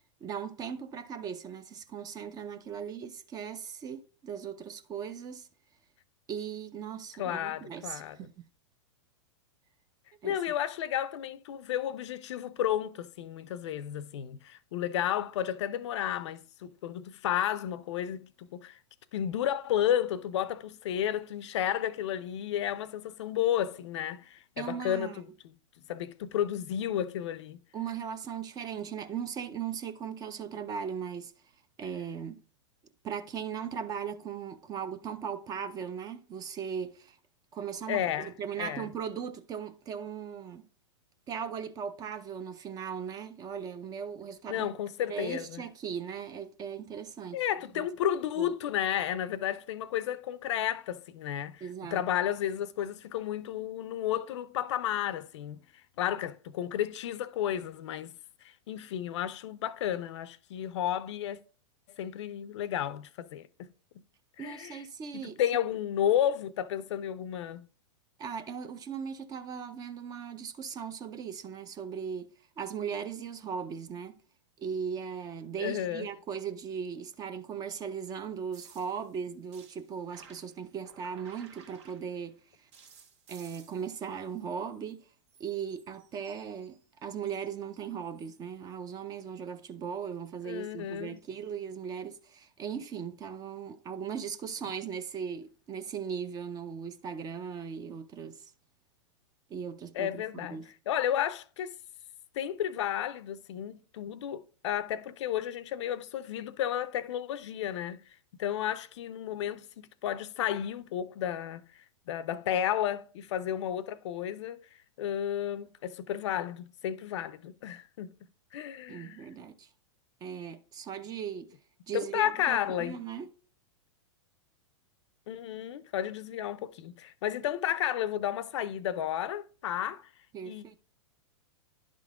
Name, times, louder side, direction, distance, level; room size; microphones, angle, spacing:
voice 1, 0.2-5.5 6.3-8.5 10.2-10.4 24.6-25.2 27.7-31.3 31.8-32.4 33.0-37.2 37.5-40.7 41.3-44.7 45.1-47.4 47.8-47.9 48.4-48.5 51.6-52.0 64.4-65.4 68.2-74.2 74.6-82.4 83.3-85.0 85.4-98.5 99.5-100.7 118.9-119.7 120.2-121.5 121.9-123.3 130.3-130.8, right 7 dB, 25° right, 0.5 m, -38 dB
voice 2, 7.2-8.2 10.2-18.8 19.1-25.1 25.9-27.6 37.9-38.3 38.6-38.8 44.5-45.6 47.3-51.6 51.9-55.6 56.0-58.1 58.7-61.4 62.0-63.5 64.4-64.8 65.1-67.6 75.6-76.1 90.4-91.2 99.9-101.7 102.3-108.0 108.4-111.6 112.1-114.6 115.0-118.1 118.5-119.3 121.9-123.0 125.3-130.1 130.4-130.6, left 11 dB, 65° left, 0.5 m, -32 dB
sound 1, 78.5-82.3 82.7-85.0 85.3-87.6 88.0-88.5 91.2-91.4 92.3-92.4, right 6 dB, 65° right, 1.4 m, -57 dB
11.0 x 3.8 x 3.5 m
hypercardioid pair, 125°, 16 cm